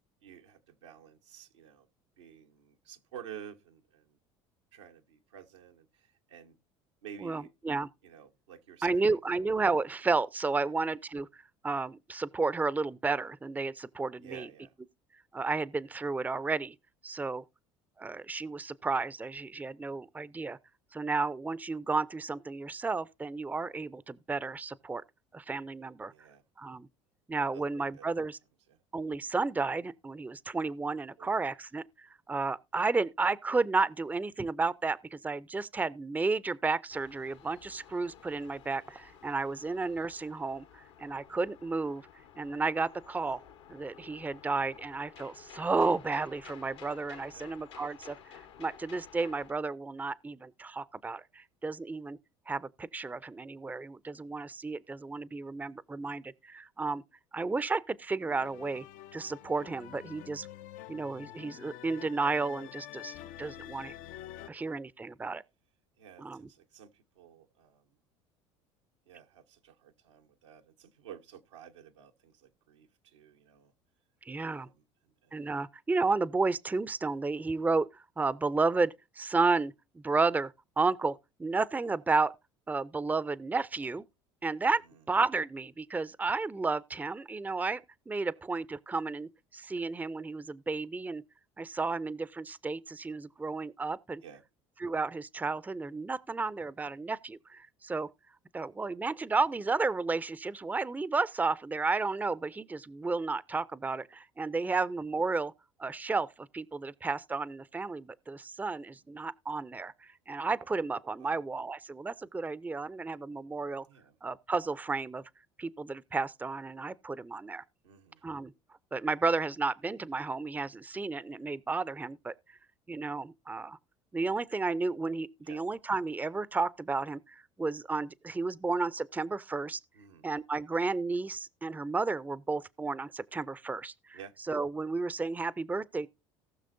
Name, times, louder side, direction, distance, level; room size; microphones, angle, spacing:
voice 1, 0.2-1.9 2.2-4.2 4.7-6.6 7.0-7.5 8.0-9.4 10.6-10.7 14.2-14.7 26.1-26.4 27.5-28.1 28.7-28.8 31.2-31.3 47.3-47.5 60.1-60.3 64.5-64.6 66.0-67.9 69.1-73.7 74.5-75.3 84.9-85.0 94.2-94.4 104.6-104.8 111.2-111.4 113.8-114.2 117.8-118.2 125.4-125.6 129.9-130.2 134.1-134.3, right 9 dB, 85° right, 1.0 m, -51 dB
voice 2, 7.2-7.9 8.8-14.5 15.3-16.7 17.0-17.4 18.0-20.6 20.9-25.0 25.3-26.3 26.6-26.9 27.3-28.4 28.9-42.1 42.4-43.4 43.7-48.2 48.6-52.2 52.5-57.0 57.3-58.8 59.1-60.5 60.9-63.9 64.5-65.4 66.2-66.5 74.3-74.7 75.3-82.3 82.7-84.0 84.4-84.8 85.1-91.2 91.6-94.2 94.8-98.1 98.5-105.5 105.8-113.9 114.2-115.2 115.6-117.6 118.2-118.5 118.9-122.3 122.9-123.8 124.1-129.8 130.2-134.2 134.5-136.1, right 3 dB, 10° right, 0.5 m, -32 dB
sound 1, 36.9-49.5, left 9 dB, 85° left, 1.5 m, -53 dB
sound 2, 58.3-64.5, left 13 dB, 65° left, 0.5 m, -47 dB
18.5 x 6.3 x 2.6 m
hypercardioid pair, 70°, 15 cm